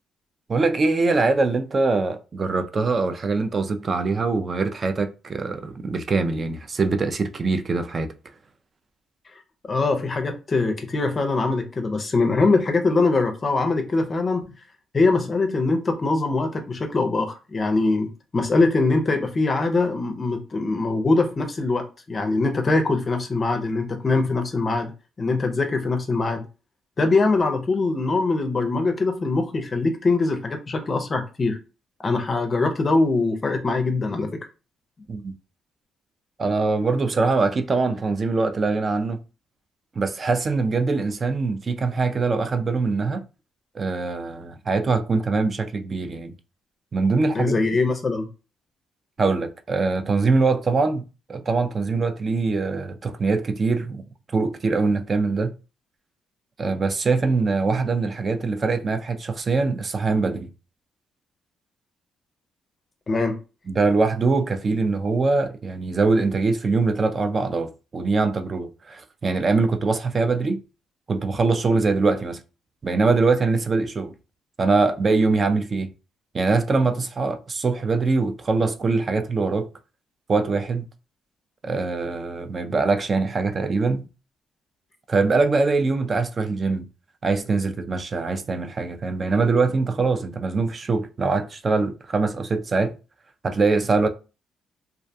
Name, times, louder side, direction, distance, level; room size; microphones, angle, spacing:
voice 1, 0.5-8.1 35.1-35.3 36.4-39.2 40.0-43.2 43.7-46.3 46.9-47.6 49.2-51.0 51.3-54.0 54.3-55.5 56.6-60.5 63.7-70.6 71.1-72.4 72.8-74.1 74.6-75.9 76.3-79.7 80.3-80.9 81.6-84.1 85.1-86.9 87.2-93.0 93.4-94.1, right 3 dB, 40° right, 0.3 m, -23 dB
voice 2, 9.6-14.4 14.9-24.9 25.2-26.5 27.0-31.6 32.0-34.3 47.4-48.3 63.1-63.4, left 3 dB, 35° left, 0.5 m, -22 dB
2.4 x 2.1 x 2.6 m
cardioid pair, 90°, 0 cm